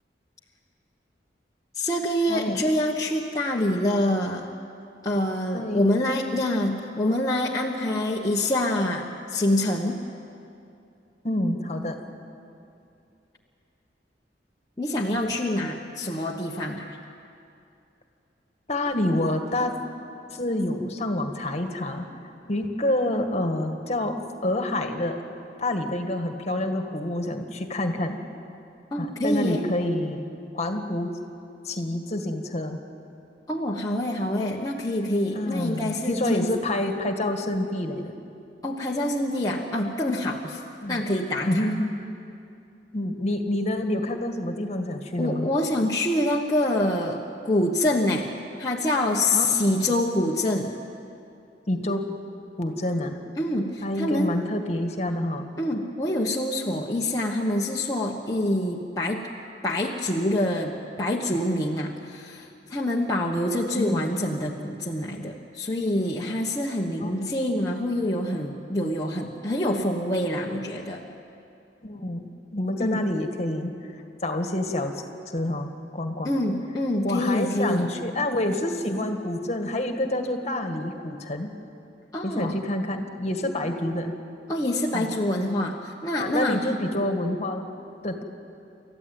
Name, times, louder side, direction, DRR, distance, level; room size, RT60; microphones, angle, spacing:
voice 1, 1.7-4.5 5.0-10.0 14.8-17.0 28.9-29.6 33.5-36.5 38.6-40.6 40.9-41.7 45.2-48.3 48.6-50.7 53.4-54.3 55.6-59.3 59.6-71.0 72.8-73.0 76.2-77.9 82.1-82.5 84.5-86.6, left 1 dB, 20° left, -3 dB, 1.2 m, -26 dB
voice 2, 2.3-2.6 5.5-5.9 11.2-12.0 18.7-19.8 20.3-22.1 22.5-24.1 24.4-25.2 25.6-28.2 29.0-30.2 30.5-31.2 31.6-32.8 35.3-38.1 40.8-41.0 41.5-41.9 42.9-45.5 49.3-49.8 51.7-52.0 52.6-53.2 53.8-55.4 63.7-64.0 67.0-67.1 71.8-75.0 75.3-76.3 77.0-81.5 82.2-84.1 84.9-85.1 86.1-87.7 88.0-88.2, left 1 dB, 40° left, 5 dB, 2.0 m, -27 dB
29.0 x 14.5 x 9.2 m, 2.6 s
head